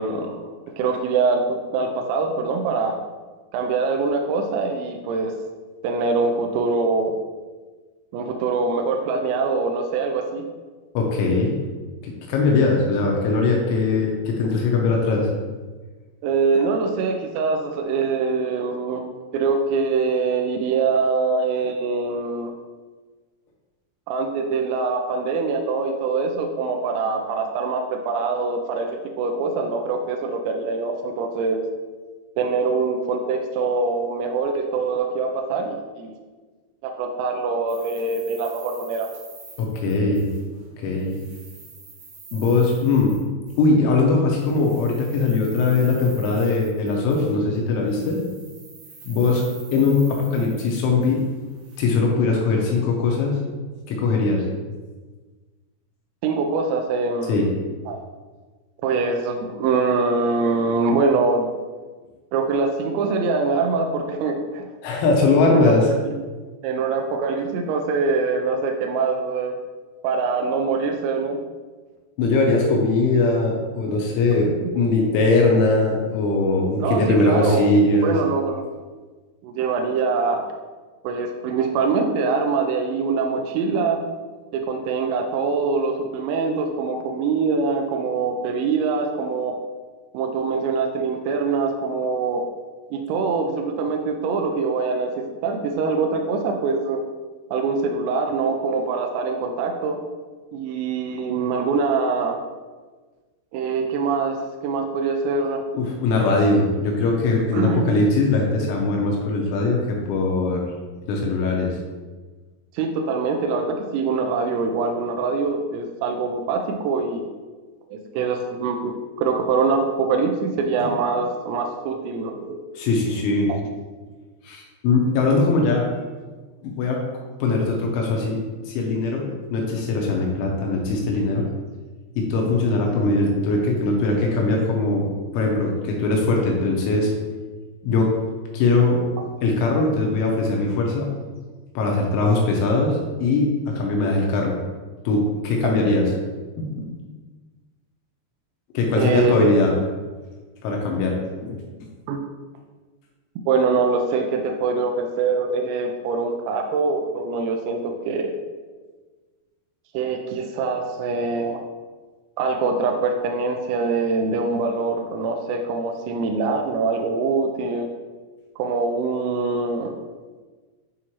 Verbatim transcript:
creo que iría al, al pasado, perdón, para cambiar alguna cosa y pues tener un futuro, un futuro mejor planeado o no sé, algo así. Ok. ¿Qué, qué cambiarías? O sea, ¿qué no haría? ¿Qué, qué tendrías que cambiar atrás? Eh, no lo sé, quizás eh, creo que iría en- antes de la pandemia, ¿no? Y todo eso, como para, para estar más preparado para ese tipo de cosas, ¿no? Creo que eso es lo que haría yo. Entonces, tener un contexto mejor de todo lo que iba a pasar y, y afrontarlo de, de la mejor manera. Ok, ok. Vos, mm, uy, hablando así como ahorita que salió otra vez la temporada de, de las Us, no sé si te la viste. Vos en un apocalipsis zombie, si solo pudieras coger cinco cosas, ¿qué cogerías? Cinco cosas. em, Sí, pues, mm, bueno, creo que las cinco serían armas porque solo en un armas. apocalipsis, en un apocalipsis no sé, no sé qué más eh, para no morirse, ¿no? ¿No llevarías comida o no sé, una linterna o un kit No, de sí, primeros claro. Bueno, auxilios? no llevaría, pues, principalmente armas, de ahí una mochila que contenga todos los suplementos, como comida, como bebidas, como, como tú mencionaste, linternas, como, y todo, absolutamente todo lo que yo vaya a necesitar. Quizás alguna otra cosa, pues, algún celular, ¿no? Como para estar en contacto. Y alguna, eh, ¿qué más, qué más podría ser? Uf, una radio. Yo creo que en un apocalipsis la gente se va a mover más por el radio que por los celulares. Sí, totalmente. La verdad que sí, una radio igual, una radio es algo básico y es que es, mm, creo que para un apocalipsis sería más, más útil, ¿no? Sí, sí, sí. Mm, Y hablando como ya, voy a ponerte otro caso así. Si el dinero no existiera, o sea, no hay plata, no existe el dinero, y todo funcionara por medio del trueque, que no tuviera que cambiar como, por ejemplo, que tú eres fuerte, entonces yo quiero el carro, entonces voy a ofrecer mi fuerza para hacer trabajos pesados y a cambio me das el carro. ¿Tú qué cambiarías? ¿Qué, cuál sería tu Eh, habilidad para cambiar? bueno, no lo sé qué te podría ofrecer eh, por un carro. Bueno, yo siento que, que quizás eh, algo, otra pertenencia de, de un valor, no sé, como similar, ¿no? Algo útil, como un,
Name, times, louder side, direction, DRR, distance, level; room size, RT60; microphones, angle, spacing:
voice 1, 0.0-3.0 3.5-5.3 5.8-7.1 8.1-10.4 16.2-19.1 19.3-22.5 24.1-31.6 32.4-36.1 36.8-39.1 56.2-57.4 57.9-58.0 58.8-61.5 62.3-64.7 66.1-66.2 66.6-69.6 70.0-71.4 74.6-74.7 76.8-77.7 78.0-78.7 79.4-80.4 81.0-84.0 84.5-89.6 90.1-92.4 92.9-97.0 97.5-100.0 100.5-102.4 103.5-104.4 104.6-105.6 107.5-107.9 112.7-117.2 117.9-122.6 123.5-123.6 149.0-149.3 152.1-152.2 153.5-158.3 159.9-161.6 162.4-167.9 168.6-169.9, right 4 dB, 85° right, 2 dB, 3.2 m, -23 dB
voice 2, 10.9-11.6 12.0-15.3 39.6-40.3 40.8-41.2 42.3-43.1 43.6-48.2 49.0-49.4 49.7-51.2 51.8-53.4 53.9-54.5 57.3-57.5 64.8-65.9 72.2-78.2 105.7-110.6 111.1-111.8 122.8-123.5 124.4-125.9 126.6-127.0 127.4-128.4 128.7-131.4 132.2-135.1 135.3-137.1 137.8-138.1 138.5-139.0 139.4-141.1 141.8-144.6 145.1-146.0 146.6-146.9 148.7-149.7 150.6-151.6, left 3 dB, 80° left, -1 dB, 3.0 m, -21 dB
sound 1, 37.7-40.7 40.9-43.7 44.3-47.6 47.8-51.8, right 4 dB, 60° right, 3.6 m, -46 dB
8.7 x 3.6 x 3.0 m, 1.3 s
omnidirectional pair, 6.0 m